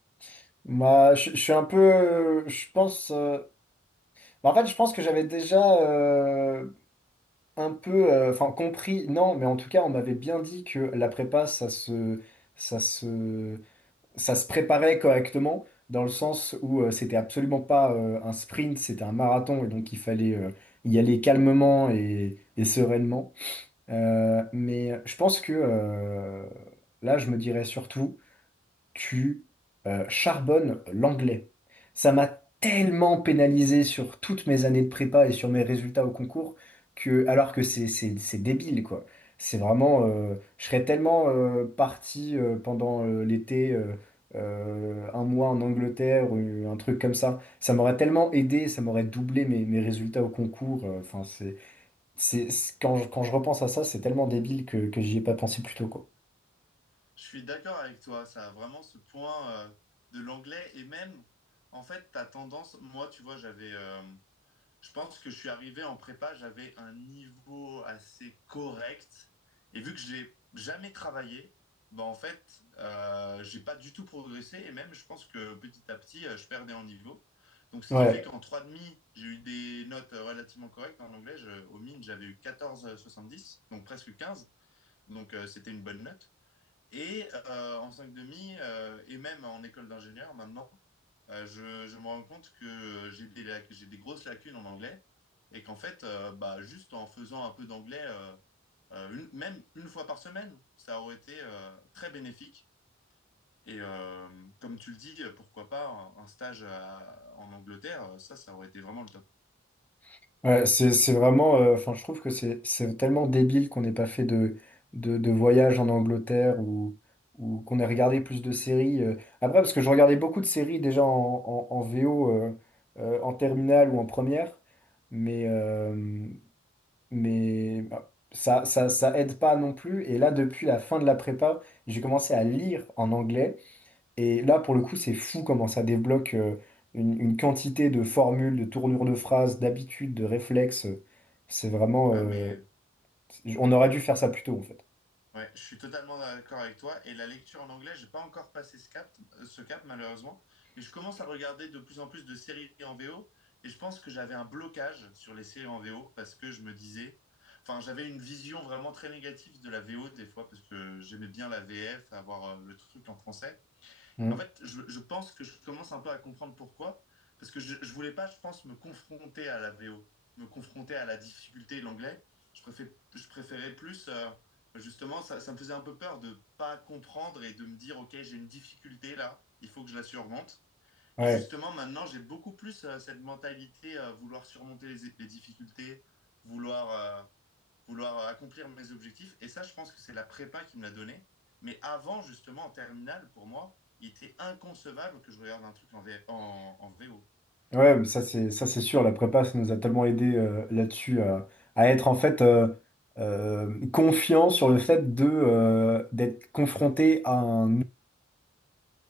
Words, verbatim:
Bah, je, je suis un peu, euh, je pense, euh, bah, en fait, je pense que j'avais déjà euh, un peu, euh, enfin, compris, non, mais en tout cas, on m'avait bien dit que la prépa, ça se, ça se, ça se préparait correctement, dans le sens où euh, c'était absolument pas euh, un sprint, c'était un marathon, et donc il fallait euh, y aller calmement et, et sereinement. Euh, mais je pense que euh, là, je me dirais surtout tu euh, charbonnes l'anglais. Ça m'a tellement pénalisé sur toutes mes années de prépa et sur mes résultats au concours que, alors que c'est c'est- c'est débile, quoi. C'est vraiment, euh, je serais tellement euh, parti euh, pendant euh, l'été, euh, euh, un mois en Angleterre ou un truc comme ça. Ça m'aurait tellement aidé, ça m'aurait doublé mes, mes résultats au concours. euh, Enfin, c'est, c'est, c'est- quand je, quand je repense à ça, c'est tellement débile que, que j'y ai pas pensé plus tôt, quoi. Je suis d'accord avec toi, ça a vraiment ce point euh, de l'anglais et même, en fait, ta tendance, moi, tu vois, j'avais, euh, je pense que je suis arrivé en prépa, j'avais un niveau assez correct et vu que j'ai jamais travaillé, bah en fait, euh, j'ai pas du tout progressé et même, je pense que petit à petit, euh, je perdais en niveau. Donc, ce qui fait Ouais. qu'en trois virgule cinq, j'ai eu des notes euh, relativement correctes en anglais. Je- au mine, j'avais eu quatorze virgule soixante-dix, donc presque quinze. Donc, euh, c'était une bonne note. Et euh, en cinq virgule cinq, euh, et même en école d'ingénieur maintenant, euh, je, je me rends compte que j'ai des, lac- j'ai des grosses lacunes en anglais et qu'en fait, euh, bah, juste en faisant un peu d'anglais, euh, euh, une- même une fois par semaine, ça aurait été euh, très bénéfique. Et euh, comme tu le dis, pourquoi pas un, un stage à- en Angleterre, ça, ça aurait été vraiment le top. Ouais, c'est c'est vraiment, euh, enfin, je trouve que c'est c'est tellement débile qu'on n'ait pas fait de, de, de voyage en Angleterre ou, ou qu'on ait regardé plus de séries. euh. Après, parce que je regardais beaucoup de séries déjà en, en, en V O euh, euh, en terminale ou en première, mais, euh, mais bah, ça, ça, ça aide pas non plus. Et là, depuis la fin de la prépa, j'ai commencé à lire en anglais. Et là, pour le coup, c'est fou comment ça débloque euh, une, une quantité de formules, de tournures de phrases, d'habitudes, de réflexes. C'est vraiment... Ah, euh, mais on aurait dû faire ça plus tôt, en fait. ouais, je suis totalement d'accord avec toi. Et la lecture en anglais, j'ai pas encore passé ce cap, ce cap malheureusement. Mais je commence à regarder de plus en plus de séries en V O. Et je pense que j'avais un blocage sur les séries en V O parce que je me disais. Enfin, j'avais une vision vraiment très négative de la V O des fois parce que j'aimais bien la V F, avoir euh, le truc en français. En Mm. fait, je, je pense que je commence un peu à comprendre pourquoi. Parce que je, je voulais pas, je pense, me confronter à la V O, me confronter à la difficulté de l'anglais. Je, préfé- je préférais plus, euh, justement, ça, ça me faisait un peu peur de pas comprendre et de me dire, ok, j'ai une difficulté là, il faut que je la surmonte. Et Ouais. justement, maintenant, j'ai beaucoup plus euh, cette mentalité, euh, vouloir surmonter les, les difficultés, vouloir, euh, vouloir euh, accomplir mes objectifs. Et ça, je pense que c'est la prépa qui me l'a donné. Mais avant, justement, en terminale, pour moi, il était inconcevable que je regarde un truc en, V- en, en V O. Ouais, mais ça c'est ça c'est sûr, la prépa, ça nous a tellement aidé euh, là-dessus à, à être en fait euh, euh, confiant sur le fait de euh, d'être confronté à un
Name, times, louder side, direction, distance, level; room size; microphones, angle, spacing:
voice 1, 0.2-3.5 4.4-6.7 7.6-12.2 12.6-13.6 14.2-20.5 20.8-26.6 27.0-28.2 28.9-29.4 29.8-31.4 32.0-36.6 37.0-39.0 39.4-44.0 44.3-51.7 52.2-56.0 77.9-78.2 110.4-114.6 114.9-116.9 117.4-122.6 123.0-124.5 125.1-126.4 127.1-128.0 128.3-133.6 134.2-136.6 136.9-141.0 141.5-142.6 143.4-144.7 164.2-164.4 181.2-181.4 197.7-201.5 201.8-202.8 203.2-207.8, left 1 dB, 10° left, 0.6 m, -25 dB
voice 2, 57.2-59.8 60.1-61.3 61.7-64.2 64.8-69.3 69.7-71.5 71.9-84.5 84.8-86.2 86.9-90.7 91.3-95.0 95.5-98.4 98.9-102.6 103.6-109.2 142.1-142.6 145.3-153.3 153.6-157.1 157.4-163.6 163.8-170.0 170.4-172.2 172.5-174.4 174.7-180.6 180.9-186.0 186.4-187.3 187.9-191.2 191.6-193.7 194.0-197.2 200.2-200.3, left 3 dB, 80° left, 1.7 m, -42 dB
6.9 x 4.4 x 5.4 m
head